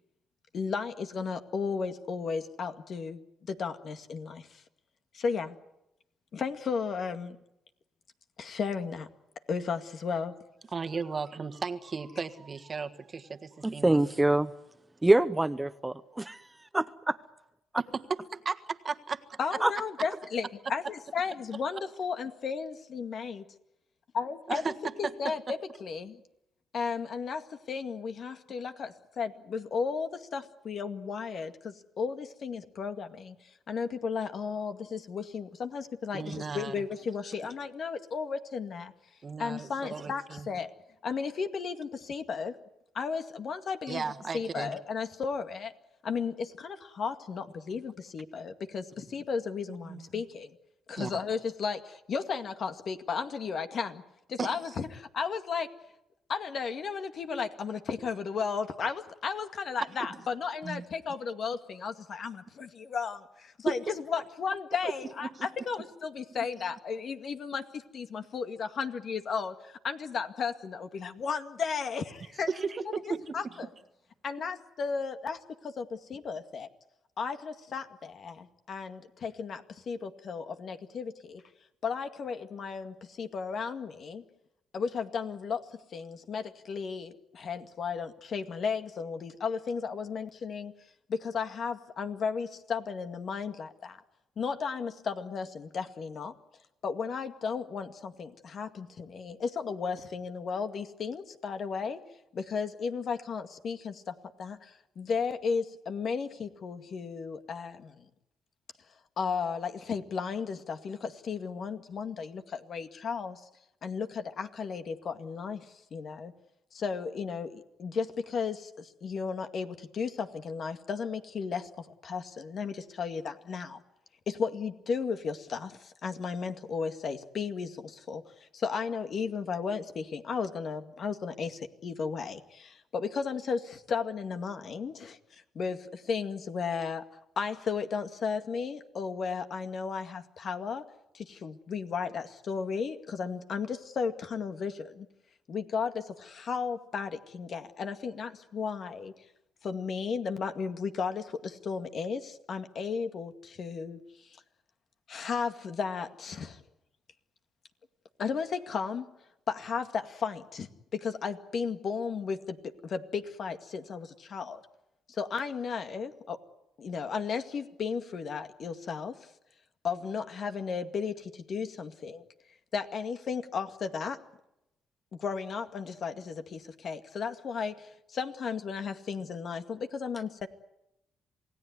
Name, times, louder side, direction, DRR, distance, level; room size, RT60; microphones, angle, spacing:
voice 1, 0.5-4.6 5.1-5.6 6.3-7.4 8.4-9.1 9.5-10.3 19.4-23.4 24.1-24.6 25.0-26.2 26.7-33.4 33.7-38.9 39.4-40.7 41.0-42.5 42.9-44.0 44.3-45.7 46.0-50.5 50.9-54.0 54.3-55.7 56.3-72.5 72.9-73.0 73.3-73.7 74.2-76.7 77.2-81.4 81.8-84.2 84.7-85.7 85.9-90.7 91.1-94.0 94.4-96.3 96.8-102.0 102.3-108.1 109.2-113.4 113.8-116.3 116.7-123.8 124.3-128.2 128.5-135.2 135.6-137.0 137.4-140.8 141.1-145.1 145.5-149.1 149.6-154.0 155.1-156.6 158.2-159.1 159.5-164.6 165.1-166.4 166.8-169.1 169.8-172.2 172.7-174.2 175.2-180.5, left 5 dB, 55° left, 8 dB, 2.0 m, -34 dB
voice 2, 10.7-14.4 17.9-19.6 24.5-24.7 25.0-25.4 36.1-36.7 39.2-40.5 43.9-44.7 49.8-50.1 51.0-51.2 54.4-54.5 60.6-60.8 63.7-63.9 64.8-64.9 65.2-65.5 66.3-66.5 72.5-73.4, right 5 dB, 40° right, 8 dB, 1.5 m, -35 dB
voice 3, 13.6-14.5 15.0-16.5 16.7-17.2 19.6-19.7, right 2 dB, 10° right, 12 dB, 0.8 m, -25 dB
28.0 x 17.5 x 9.6 m, 0.87 s
cardioid pair, 90°, 0 cm